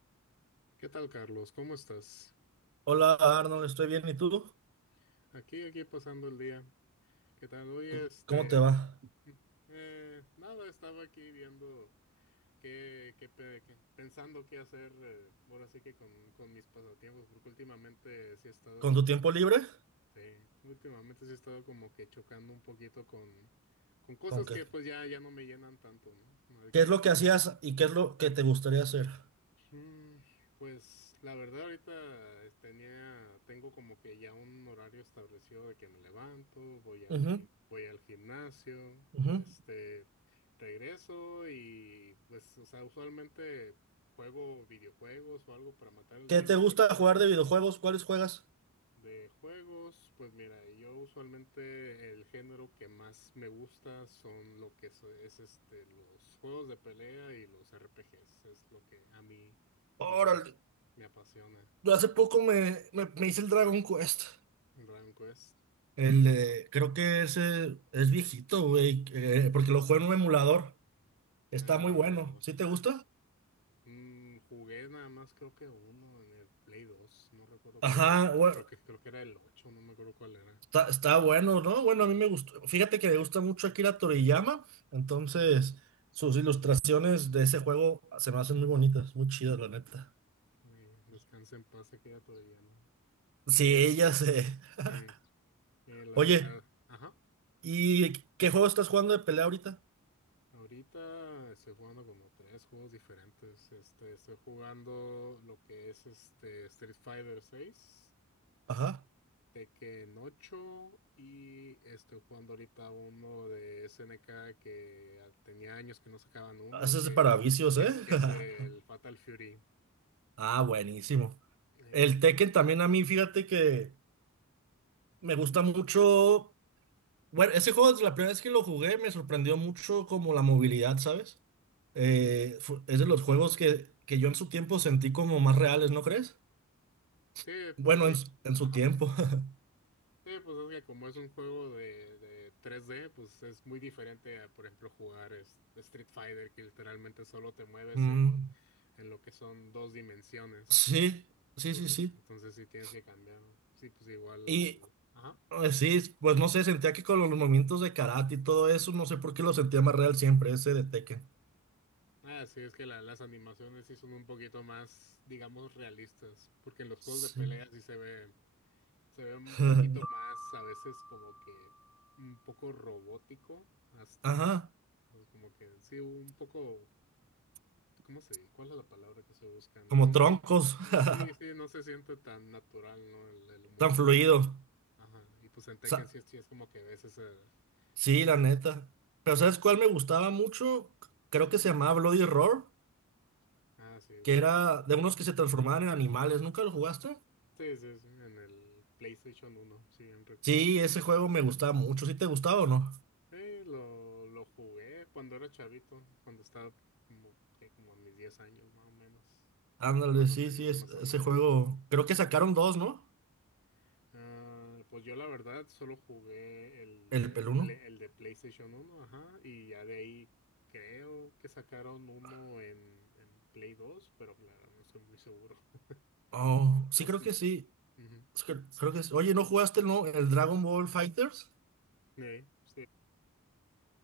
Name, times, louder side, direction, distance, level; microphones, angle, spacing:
voice 1, 0.8-2.3 5.0-6.7 7.4-8.7 9.2-11.9 12.6-18.9 20.1-23.5 24.0-26.9 29.6-43.8 44.2-46.8 49.0-59.5 60.1-60.4 61.0-61.7 64.7-65.5 66.3-66.6 71.6-72.4 73.8-78.2 78.5-80.6 90.6-92.9 93.6-93.9 94.9-95.1 95.9-96.6 96.9-97.2 100.5-108.1 109.5-117.3 117.8-119.6 121.7-122.1 132.2-132.3 137.4-138.2 138.6-138.8 140.2-148.4 148.9-150.9 151.6-155.4 162.2-168.3 169.1-171.7 172.2-174.6 175.1-176.9 178.0-180.3 180.8-184.1 185.0-187.5 188.2-188.3 191.4-191.7 193.8-194.5 197.6-200.6 203.3-206.8 207.1-207.3 207.6-209.4 210.2-211.8 212.3-212.4 214.1-220.3 220.7-226.0 226.9-227.3 228.0-228.3 232.2-232.9, left 2 dB, 80° left, 3.2 m, -48 dB
voice 2, 2.9-4.5 8.3-8.9 18.8-19.7 24.3-24.4 26.7-29.2 37.1-37.4 39.2-39.4 46.3-48.4 60.0-60.5 61.8-64.3 66.0-70.7 71.5-73.0 77.8-78.6 80.7-84.6 84.9-85.8 86.2-90.0 93.5-95.0 96.2-96.5 97.6-99.8 108.7-109.0 116.7-118.4 120.4-121.3 121.9-123.9 125.2-126.5 127.3-131.3 132.0-136.3 137.8-139.5 148.0-148.5 150.7-151.2 151.6-152.1 154.5-154.7 155.5-161.2 167.4-167.5 169.6-170.0 174.2-174.6 179.9-181.3 183.8-184.6 185.9-186.0 188.0-188.9 189.3-190.9 191.3-192.7 194.3-197.2 200.4-203.0 209.8-213.0 217.1-217.7 226.3-227.6 228.5-231.4, right 7 dB, 65° right, 0.4 m, -27 dB
Piano, 170.0-172.2, equal, ahead, 3.2 m, -46 dB
head